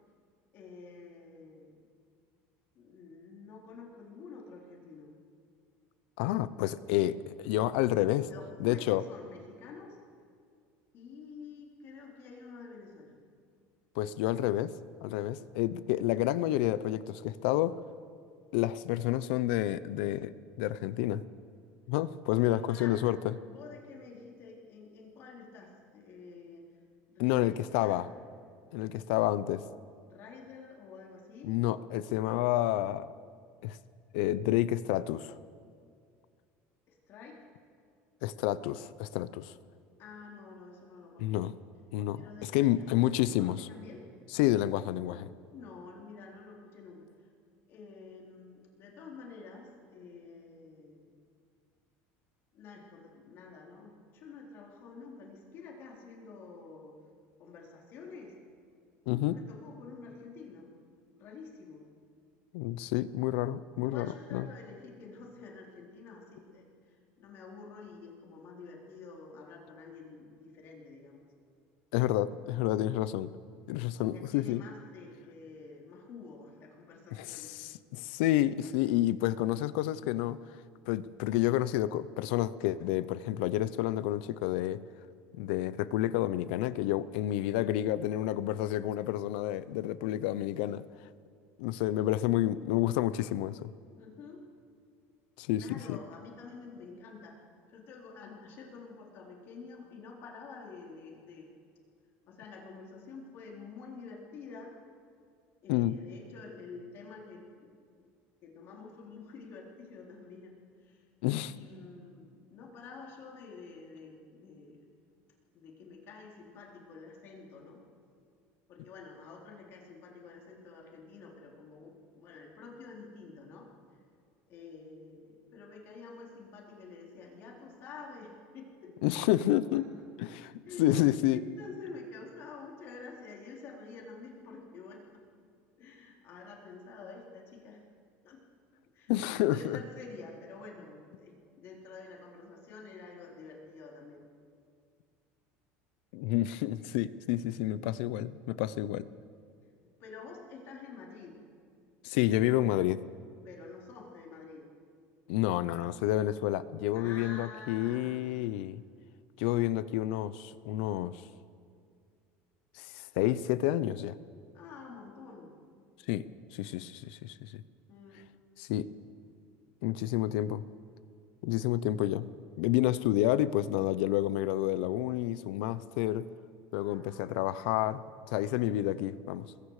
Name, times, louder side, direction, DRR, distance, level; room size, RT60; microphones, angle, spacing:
voice 1, 0.5-1.8 2.7-5.1 8.3-10.0 10.9-13.1 22.4-23.0 23.5-26.7 27.1-28.0 28.8-29.0 30.1-31.5 36.9-37.4 40.0-41.4 42.1-44.1 45.5-47.3 47.7-51.1 52.5-57.0 57.4-58.4 59.0-60.8 61.2-61.9 63.8-71.3 73.9-77.6 94.0-94.5 95.5-97.4 97.7-101.5 102.3-104.8 105.6-108.0 108.4-111.1 111.3-114.8 115.5-117.8 118.7-123.7 124.5-129.0 129.7-129.8 130.6-130.9 131.3-135.3 135.8-137.8 138.2-138.4 138.9-144.3 149.8-151.4 153.4-154.7 156.9-158.3 164.5-165.6 167.9-168.3 176.8-177.4, left 4 dB, 45° left, -1 dB, 3.9 m, -49 dB
voice 2, 6.2-8.3 8.6-9.0 14.0-14.7 15.0-17.8 18.5-21.2 21.9-23.3 27.2-28.1 28.7-29.6 31.4-33.1 33.6-33.8 34.1-35.3 38.2-39.5 41.2-41.5 41.9-43.7 44.3-45.3 59.1-59.4 62.5-64.5 71.9-73.3 73.7-74.6 77.1-80.4 80.9-84.8 85.4-90.8 91.6-93.7 95.4-96.0 105.7-106.0 111.2-111.5 129.0-129.8 130.2-130.5 130.8-131.4 139.1-139.8 146.1-149.1 152.0-153.0 155.3-158.8 159.4-161.2 162.8-164.1 166.1-166.2 166.5-167.6 168.6-168.9 169.8-170.6 171.4-172.3 172.6-176.3 176.7-179.5, left 14 dB, 90° left, 17 dB, 0.7 m, -29 dB
26.5 x 22.0 x 4.9 m, 2.2 s
cardioid pair, 160°, 6 cm